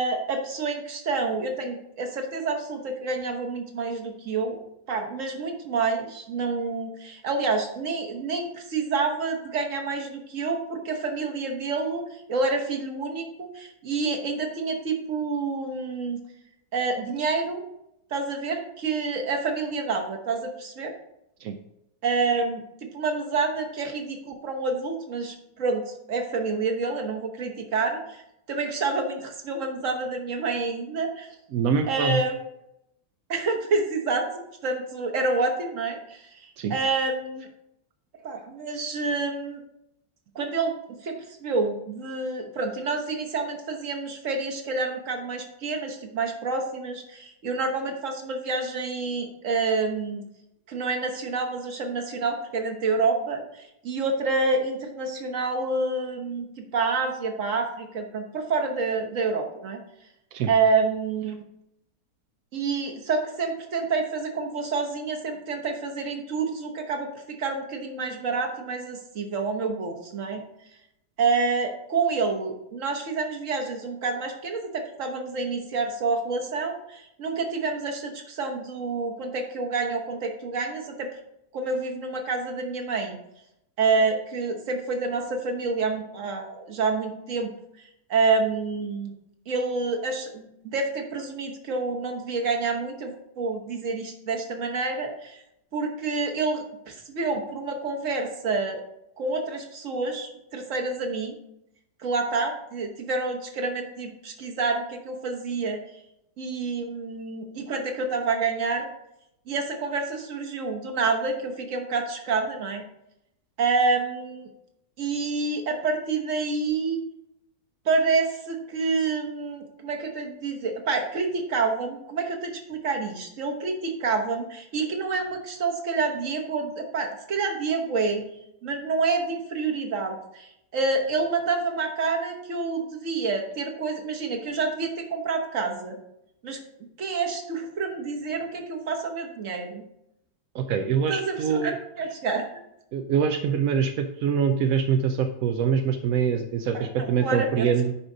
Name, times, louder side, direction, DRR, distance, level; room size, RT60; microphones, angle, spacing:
voice 1, 0.0-4.6 4.9-16.2 16.7-17.6 18.1-20.9 22.0-28.2 28.5-31.3 31.8-32.4 33.3-34.3 34.6-37.5 38.2-39.6 40.3-50.2 50.7-59.8 60.5-61.4 62.5-70.4 71.2-81.1 81.5-83.2 83.8-87.5 88.1-89.1 89.5-95.4 95.7-98.8 99.2-101.4 102.0-105.8 106.4-108.9 109.5-112.8 113.6-114.4 115.0-117.0 117.8-128.2 128.6-136.0 136.4-136.6 137.0-139.8 141.1-142.4 146.7-147.7, right 4 dB, 50° right, 3 dB, 1.4 m, -28 dB
voice 2, 31.5-32.2 36.6-36.7 60.3-60.5 140.5-141.8 142.9-148.0, right 7 dB, 70° right, 6 dB, 0.8 m, -24 dB
9.9 x 5.2 x 3.8 m, 0.81 s
omnidirectional pair, 2.0 m